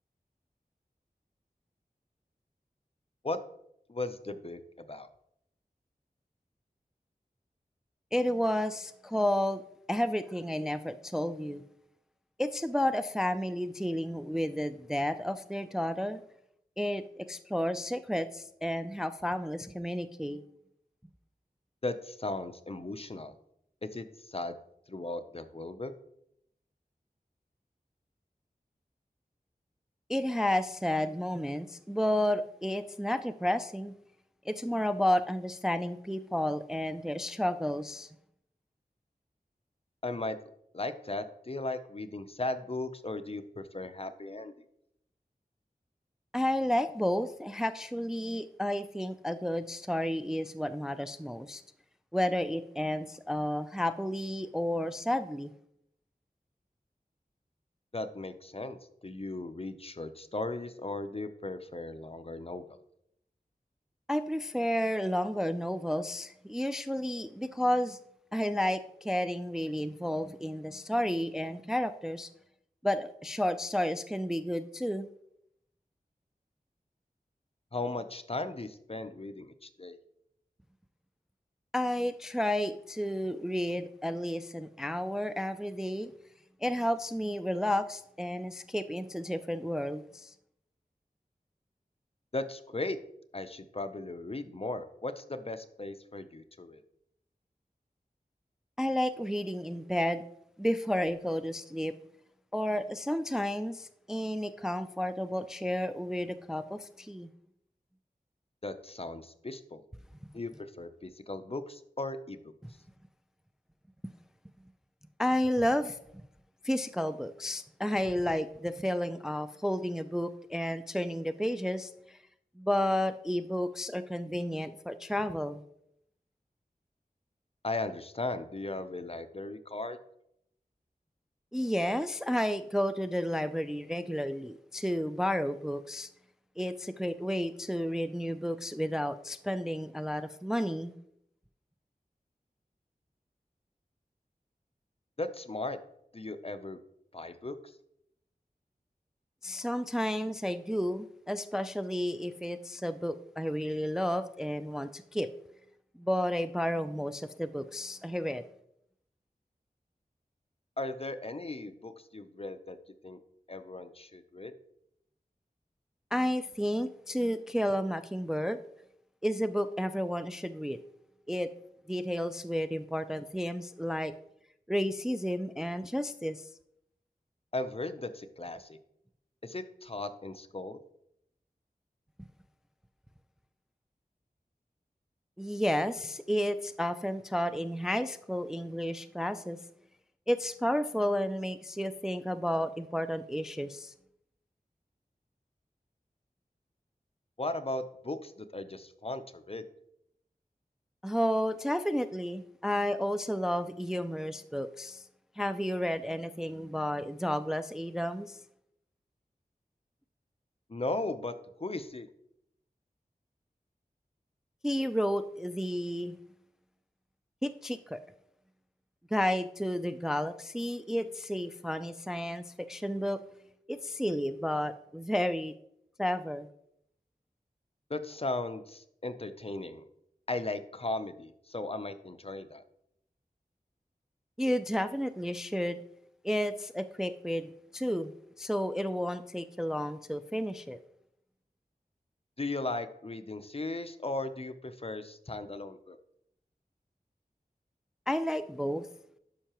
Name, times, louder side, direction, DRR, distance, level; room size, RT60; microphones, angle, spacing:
voice 1, 3.9-5.1 21.8-23.3 23.8-24.6 24.9-25.9 40.0-40.4 40.7-44.7 57.9-58.8 59.0-62.8 77.7-80.0 92.3-93.0 93.3-96.8 108.6-109.8 110.3-112.4 127.6-130.0 145.2-145.8 146.1-146.8 147.1-147.6 160.8-162.8 163.0-163.2 163.5-164.5 177.5-178.8 179.4-180.8 197.4-199.6 210.7-211.3 211.6-212.1 227.9-229.9 230.3-232.6 242.4-246.0, left 2 dB, 40° left, 10 dB, 0.6 m, -37 dB
voice 2, 8.1-9.6 9.9-11.6 12.4-16.2 16.8-20.4 30.1-33.9 34.5-38.1 46.3-51.6 52.1-55.5 64.1-68.0 68.3-72.3 72.8-75.1 81.7-86.1 86.6-90.3 98.8-100.2 100.6-102.0 102.5-107.3 115.2-116.0 116.6-122.2 122.6-125.6 131.5-136.1 136.6-140.9 149.4-155.3 156.0-158.4 166.1-168.6 169.2-170.8 171.3-171.5 171.9-174.1 174.7-176.5 185.4-189.6 190.3-193.9 201.0-205.0 205.4-208.4 214.6-216.2 217.4-218.0 219.1-223.2 223.7-225.5 226.0-226.5 234.4-235.8 236.2-238.1 238.4-240.8 248.1-248.9, equal, 5° right, 11 dB, 0.3 m, -31 dB
11.5 x 5.6 x 3.0 m, 0.75 s
wide cardioid pair, 50°, 16 cm